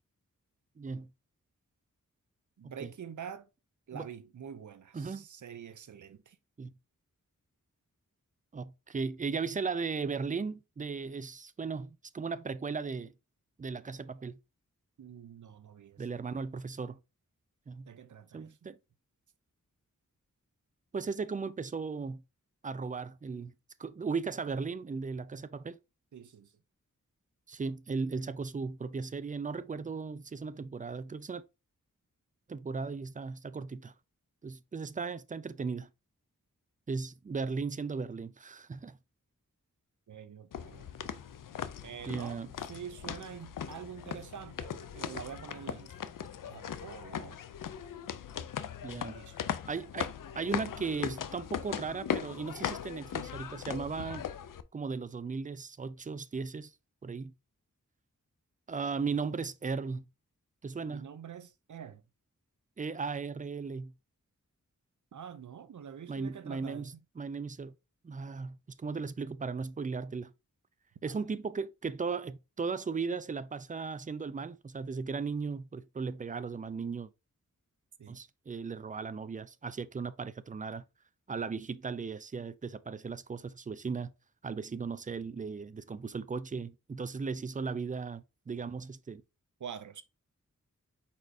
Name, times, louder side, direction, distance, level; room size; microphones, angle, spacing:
voice 1, 0.8-1.1 2.8-2.9 3.9-4.1 4.9-5.3 6.6-6.7 8.5-13.1 13.6-14.4 16.0-17.0 17.7-17.9 18.3-18.8 20.9-22.2 22.6-23.5 23.8-25.8 27.5-31.4 32.5-33.9 34.4-35.9 36.9-39.0 42.1-42.5 48.8-49.2 49.7-54.3 54.7-56.7 57.0-57.3 58.7-60.0 60.6-61.1 62.8-63.9 66.1-67.7 68.0-70.3 71.0-77.1 78.1-80.8 81.3-84.1 84.4-89.2, right 5 dB, 25° right, 0.4 m, -36 dB
voice 2, 2.6-3.5 3.9-6.4 15.0-16.1 17.9-18.7 26.1-26.5 40.1-41.2 41.8-45.9 46.4-47.4 49.1-49.4 60.9-62.0 65.1-66.9 71.0-71.2 78.0-78.2 89.6-90.0, right 8 dB, 65° right, 0.6 m, -46 dB
sound 1, 40.5-54.6, left 8 dB, 75° left, 0.5 m, -39 dB
4.6 x 4.3 x 2.6 m
wide cardioid pair, 65°, 32 cm